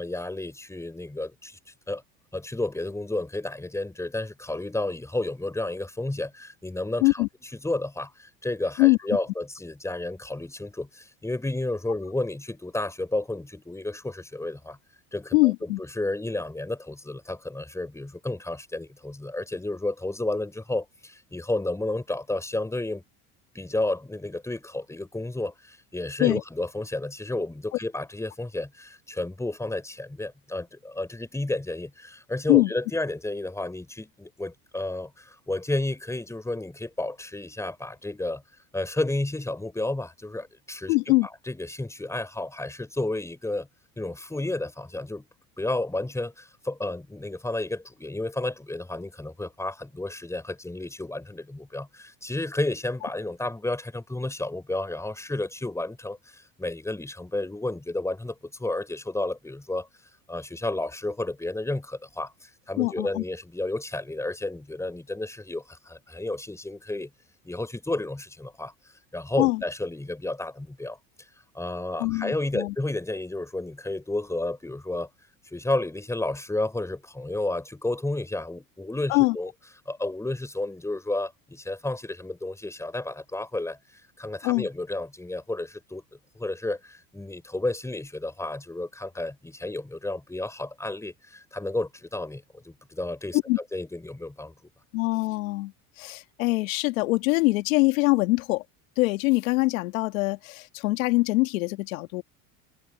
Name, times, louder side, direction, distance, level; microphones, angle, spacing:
voice 1, 0.0-1.6 1.9-2.0 2.3-7.2 7.5-14.8 15.1-23.0 23.5-38.4 38.7-41.2 41.5-43.7 44.0-45.3 45.6-59.9 60.3-67.1 67.4-68.7 69.1-71.0 71.5-75.1 75.5-79.5 79.9-86.0 86.3-93.4 93.7-94.5, left 2 dB, 5° left, 4.2 m, -31 dB
voice 2, 15.3-15.8 26.2-26.4 32.5-32.7 40.9-41.3 62.8-63.2 69.4-69.6 72.0-72.7 79.1-79.4 84.4-84.7 93.3-93.6 94.9-98.6 99.0-102.2, left 23 dB, 85° left, 2.1 m, -23 dB
supercardioid pair, 100°, 39 cm